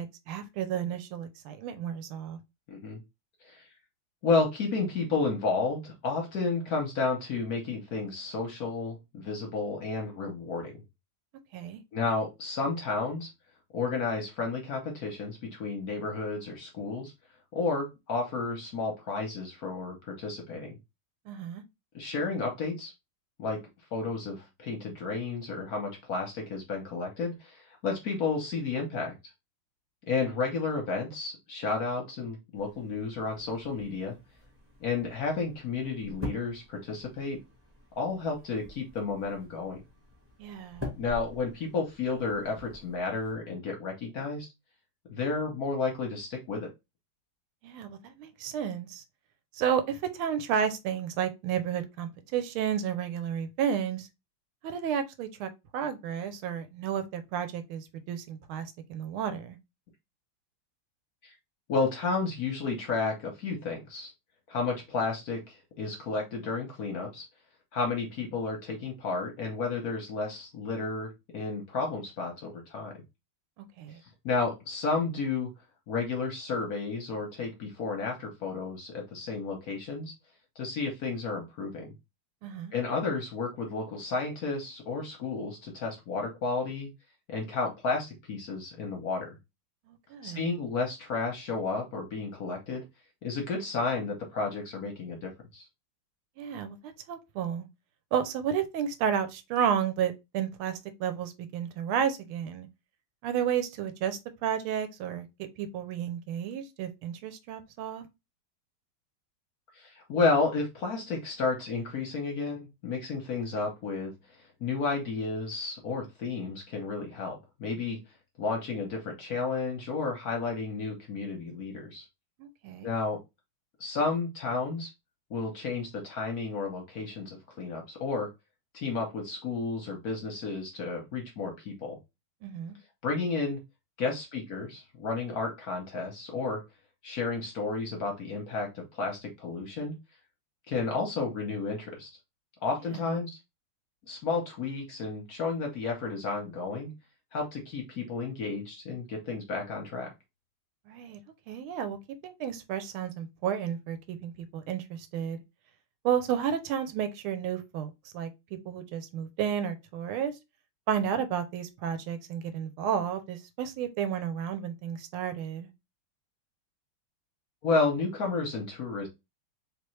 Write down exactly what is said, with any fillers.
Ex- After the initial excitement wears off. Hmm. Well, keeping people involved often comes down to making things social, visible, and rewarding. Okay. Now, some towns organize friendly competitions between neighborhoods or schools, or offer small prizes for participating. Uh huh. Sharing updates, like photos of painted drains or how much plastic has been collected, lets people see the impact. And regular events, shout outs in local news or on social media, and having community leaders participate all help to keep the momentum going. Yeah. Now, when people feel their efforts matter and get recognized, they're more likely to stick with it. Yeah. Well, that makes sense. So, if a town tries things like neighborhood competitions or regular events, how do they actually track progress or know if their project is reducing plastic in the water? Well, towns usually track a few things: how much plastic is collected during cleanups, how many people are taking part, and whether there's less litter in problem spots over time. Okay. Now, some do regular surveys or take before and after photos at the same locations to see if things are improving. Uh huh. And others work with local scientists or schools to test water quality and count plastic pieces in the water. Oh, good. Seeing less trash show up or being collected is a good sign that the projects are making a difference. Yeah, well, that's helpful. Well, so what if things start out strong, but then plastic levels begin to rise again? Are there ways to adjust the projects or get people re engaged if interest drops off? Well, if plastic starts increasing again, mixing things up with new ideas or themes can really help. Maybe launching a different challenge or highlighting new community leaders. Okay. Now, some towns will change the timing or locations of cleanups or team up with schools or businesses to reach more people. Hmm. Bringing in guest speakers, running art contests, or sharing stories about the impact of plastic pollution can also renew interest. Yeah. Oftentimes, small tweaks and showing that the effort is ongoing help to keep people engaged and get things back on track. Right. Okay. Yeah. Well, keeping things fresh sounds important for keeping people interested. Well, so how do towns make sure new folks, like people who just moved in or tourists, find out about these projects and get involved, especially if they weren't around when things started? Well, newcomers and tourists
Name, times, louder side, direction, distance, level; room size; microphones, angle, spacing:
voice 1, 0.0-2.4 11.5-11.8 21.3-21.6 40.4-40.9 47.6-49.0 49.5-54.1 54.6-59.6 73.8-74.0 82.4-82.7 89.9-90.5 96.4-97.7 98.1-102.7 103.2-108.0 122.4-122.9 132.4-132.8 142.9-143.2 150.9-151.2 151.5-152.0 152.2-155.4 156.0-158.3 158.6-160.3 160.9-165.7, right 8 dB, 85° right, 1.5 m, -32 dB
voice 2, 2.7-3.0 3.4-3.7 4.2-10.8 11.9-13.3 13.7-17.1 17.5-20.8 21.9-22.9 23.4-23.6 23.9-29.1 30.1-34.1 34.8-37.4 38.0-39.8 41.0-44.5 45.1-46.7 61.2-61.3 61.7-64.1 64.5-67.2 67.7-73.0 74.2-75.5 75.9-80.1 80.6-81.9 82.7-86.9 87.3-89.4 90.2-92.8 93.2-95.7 109.7-114.1 114.6-118.0 118.4-122.1 122.8-123.2 123.8-124.9 125.3-128.3 128.7-132.0 133.0-133.6 134.0-136.6 137.0-139.9 140.7-142.1 142.6-143.4 144.1-146.9 147.3-150.1 167.6-169.1, left 4 dB, 60° left, 1.0 m, -32 dB
sound 1, 32.5-43.4, left 2 dB, 10° right, 0.8 m, -45 dB
3.3 x 3.2 x 3.1 m
omnidirectional pair, 2.3 m